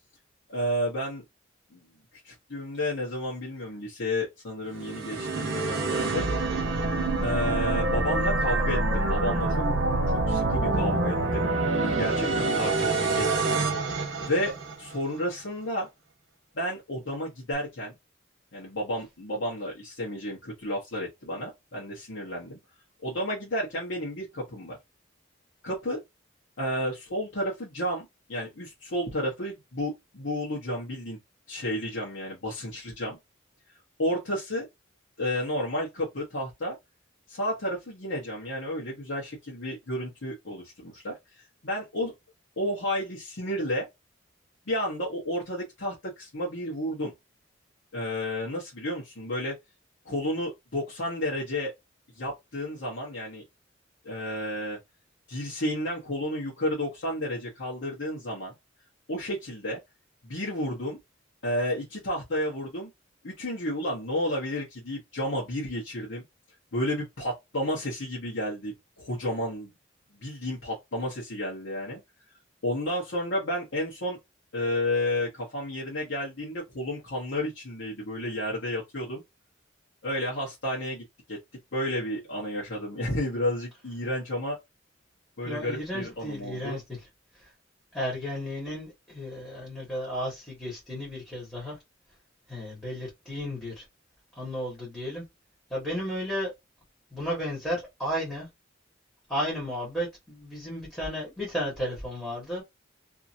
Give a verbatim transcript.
Eee, ben küçüklüğümde ne zaman bilmiyorum, liseye sanırım yeni geçtiğim dönemlerde, eee, babamla kavga ettim. Babamla çok çok sıkı bir kavga ettim. Hani, gerçekten tartıştık ettik ve sonrasında ben odama giderken, yani babam babam da istemeyeceğim kötü laflar etti bana. Ben de sinirlendim. Odama giderken benim bir kapım var. Kapı, eee, sol tarafı cam, yani üst sol tarafı bu buğulu cam, bildiğin şeyli cam, yani basınçlı cam. Ortası, eee, normal kapı, tahta. Sağ tarafı yine cam. Yani öyle güzel şekil bir görüntü oluşturmuşlar. Ben o o hayli sinirle bir anda o ortadaki tahta kısma bir vurdum. Eee, nasıl biliyor musun? Böyle kolunu doksan derece yaptığın zaman, yani eee, dirseğinden kolunu yukarı doksan derece kaldırdığın zaman o şekilde bir vurdum, eee, iki tahtaya vurdum. Üçüncüyü ulan ne olabilir ki deyip cama bir geçirdim. Böyle bir patlama sesi gibi geldi. Kocaman, bildiğin patlama sesi geldi yani. Ondan sonra ben en son, eee, kafam yerine geldiğinde kolum kanlar içindeydi. Böyle yerde yatıyordum. Öyle hastaneye gittik ettik. Böyle bir anı yaşadım. Yani birazcık iğrenç ama böyle Yo, garip bir iğrenç değil, anım iğrenç oldu. değil. Ergenliğinin eee, ne kadar asi geçtiğini bir kez daha eee, belirttiğin bir anı oldu diyelim. Ya benim öyle buna benzer aynı aynı muhabbet. Bizim bir tane bir tane telefon vardı.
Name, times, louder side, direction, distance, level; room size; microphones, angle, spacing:
voice 1, 0.5-1.2 1.7-1.8 2.2-6.3 7.2-9.6 10.1-11.5 11.8-13.5 14.2-15.9 16.5-17.9 18.5-22.6 23.0-24.8 25.6-26.0 26.6-31.2 31.5-33.2 34.0-34.7 35.2-36.8 37.3-42.1 42.6-43.9 44.7-47.1 47.9-49.6 50.0-51.7 52.2-53.4 54.0-54.8 55.3-58.5 59.1-59.8 60.2-61.0 61.4-62.9 63.2-66.2 66.7-69.7 70.2-72.0 72.6-74.2 74.5-79.2 80.0-81.4 81.7-84.6 85.4-86.8, left 1 dB, 70° left, 1.1 m, -31 dB
sound 1, 4.7-15.0, right 2 dB, 65° right, 1.0 m, -26 dB
voice 2, 12.2-12.5 85.4-87.0 87.4-87.5 87.9-91.8 92.5-93.8 94.3-95.2 95.7-96.5 97.1-98.5 99.3-102.6, equal, 5° left, 1.4 m, -33 dB
2.8 x 2.7 x 2.6 m
head